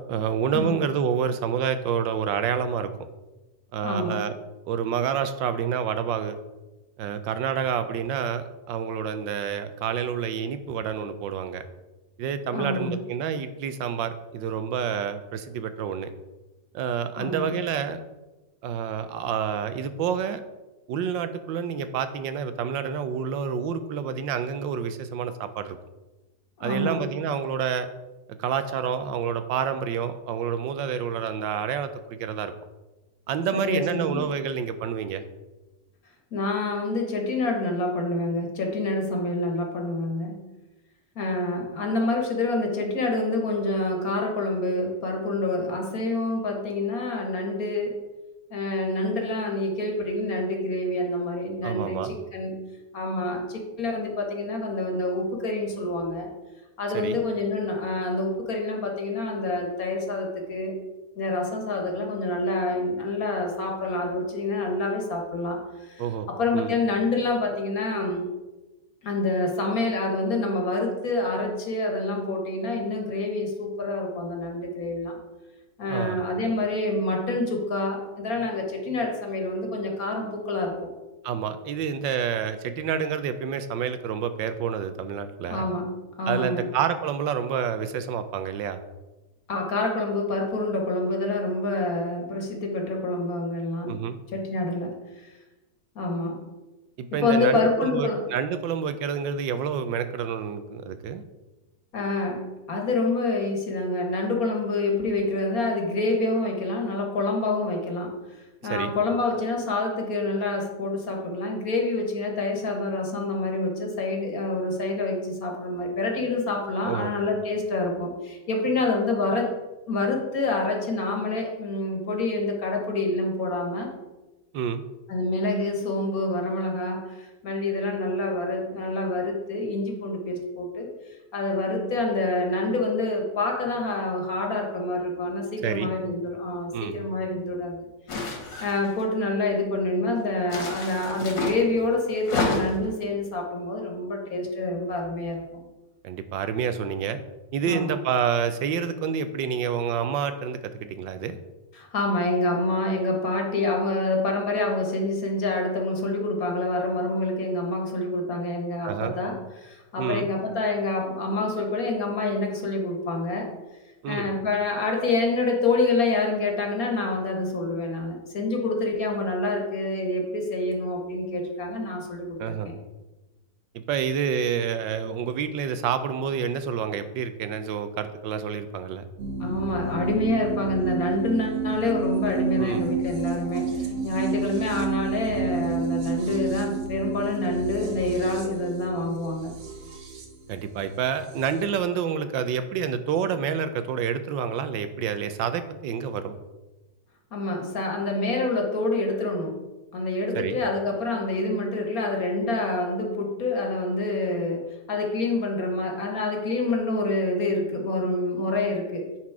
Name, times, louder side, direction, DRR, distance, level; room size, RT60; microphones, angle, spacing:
voice 1, 0.0-2.9 3.7-4.3 4.7-6.4 7.0-11.6 12.2-16.1 16.7-18.0 18.6-20.4 20.9-25.8 26.6-27.9 28.4-32.5 33.3-35.2 51.6-52.1 56.9-57.2 66.0-66.3 66.5-66.8 75.9-76.2 81.2-85.6 86.3-88.8 93.9-94.2 97.0-101.2 108.7-108.9 116.9-117.1 124.5-124.8 135.6-135.9 136.7-137.1 146.0-147.2 147.5-151.4 158.8-159.1 160.0-160.3 164.0-164.3 172.4-172.7 173.7-179.1 182.6-182.8 190.5-196.4 200.3-200.6, right 7 dB, 90° right, 10 dB, 1.4 m, -28 dB
voice 2, 3.8-4.2 12.5-13.0 17.2-17.5 26.6-27.1 33.5-34.3 36.3-40.5 41.2-48.0 48.5-52.6 52.9-56.3 56.8-60.8 61.2-68.2 69.0-75.2 75.8-80.9 85.5-86.7 89.5-94.0 94.3-95.3 96.0-96.4 97.1-98.2 101.9-119.6 119.9-123.9 125.1-130.9 131.3-137.8 138.6-145.6 147.7-147.9 151.7-163.5 164.1-172.7 179.4-189.5 197.3-199.6 199.9-209.1, left 2 dB, 55° left, 2 dB, 1.8 m, -27 dB
sound 1, 138.1-139.0 140.5-141.6 142.2-142.9, left 2 dB, 85° left, 2.3 m, -30 dB
sound 2, 179.2-191.6, right 5 dB, 75° right, 1.9 m, -31 dB
9.9 x 4.4 x 4.8 m, 1.1 s
omnidirectional pair, 1.9 m